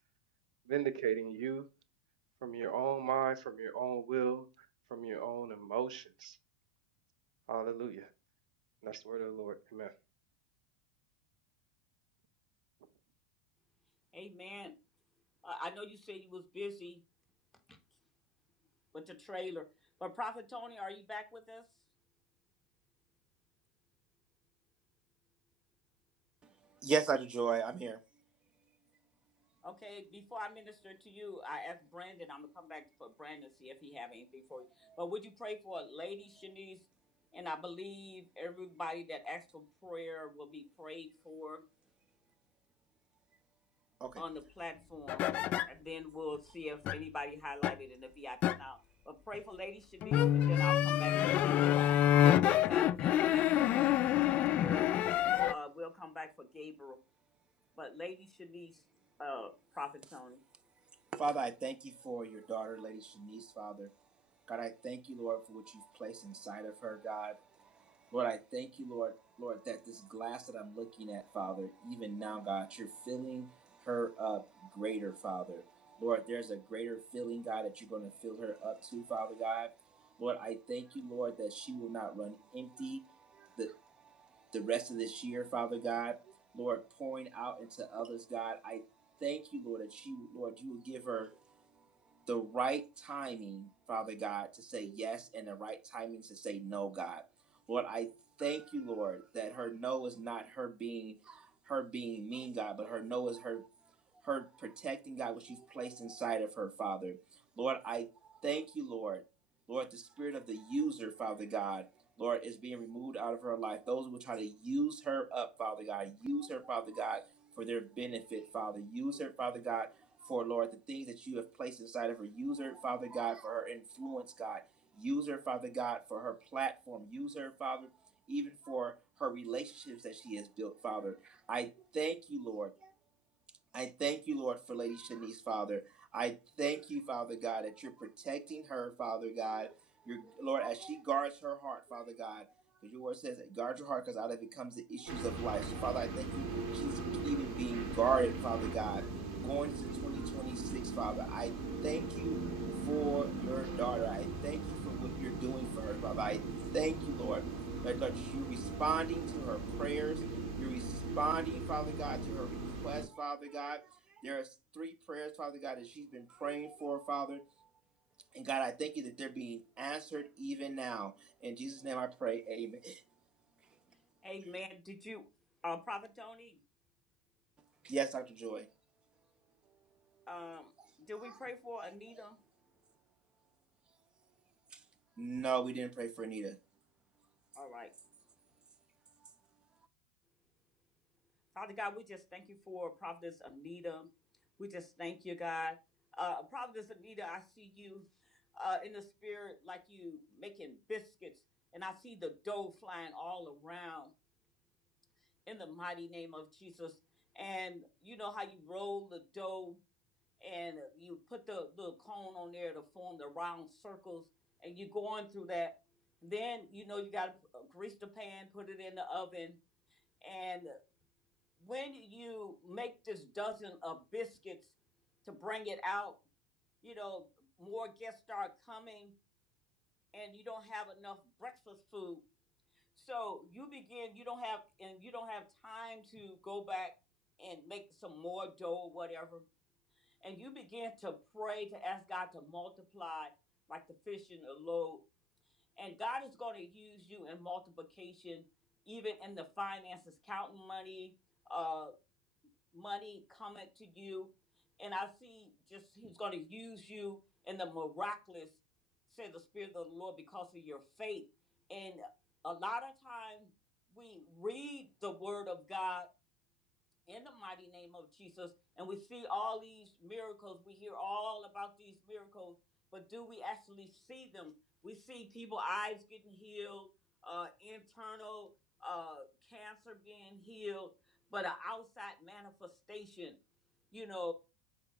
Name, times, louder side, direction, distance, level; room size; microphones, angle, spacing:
voice 1, 0.7-1.6 2.4-4.4 4.9-6.4 7.5-8.1 8.8-9.9, right 9 dB, 90° right, 0.6 m, -36 dB
voice 2, 14.1-14.8 15.4-17.0 17.7-17.8 18.9-19.7 20.0-21.6 29.6-36.8 37.3-41.7 44.2-45.3 45.7-48.8 49.1-51.7 52.1-53.9 54.3-54.9 55.4-57.0 57.8-58.8 59.2-60.4 174.2-175.2 175.6-176.6 180.3-180.7 181.0-182.4 187.6-187.9 191.5-194.1 194.6-195.8 196.1-198.0 198.5-201.3 201.7-204.1 205.5-207.0 207.3-209.8 210.4-214.2 214.6-215.7 216.2-219.6 220.2-220.8 221.6-224.6 225.2-226.1 226.8-227.3 227.6-229.1 230.1-232.2 233.0-236.9 237.4-239.4 240.2-243.3 243.7-245.0 245.8-248.4 248.9-251.1 251.5-251.9 252.7-254.3 254.8-257.2 257.4-258.5 259.1-261.2 261.7-262.1 262.4-263.5 263.9-266.1 267.1-272.5 272.9-274.5 274.8-276.9 277.2-278.5 278.8-280.9 281.3-283.4 283.9-284.3, left 2 dB, 5° left, 1.1 m, -44 dB
voice 3, 26.8-28.0 44.0-44.2 61.1-63.9 64.5-88.8 89.2-91.4 92.3-97.3 97.7-98.1 98.4-103.7 104.2-107.2 107.6-109.2 109.7-111.9 112.2-117.3 117.6-119.9 120.2-124.6 125.0-127.9 128.3-132.9 133.7-139.7 140.0-142.5 142.8-146.4 146.7-151.6 151.8-156.5 156.7-157.4 157.8-167.4 168.3-173.0 177.8-178.7 181.2-181.3 181.8-181.9 184.7-184.8 185.2-186.6, right 5 dB, 25° right, 0.7 m, -39 dB
sound 1, 45.1-45.7 46.9-47.0 47.6-47.8 48.4-48.6 50.0-55.5, left 11 dB, 40° left, 0.3 m, -28 dB
belfry theme, 145.0-163.0, right 3 dB, 60° right, 2.5 m, -39 dB
10.0 x 4.1 x 2.4 m
supercardioid pair, 120°, 4 cm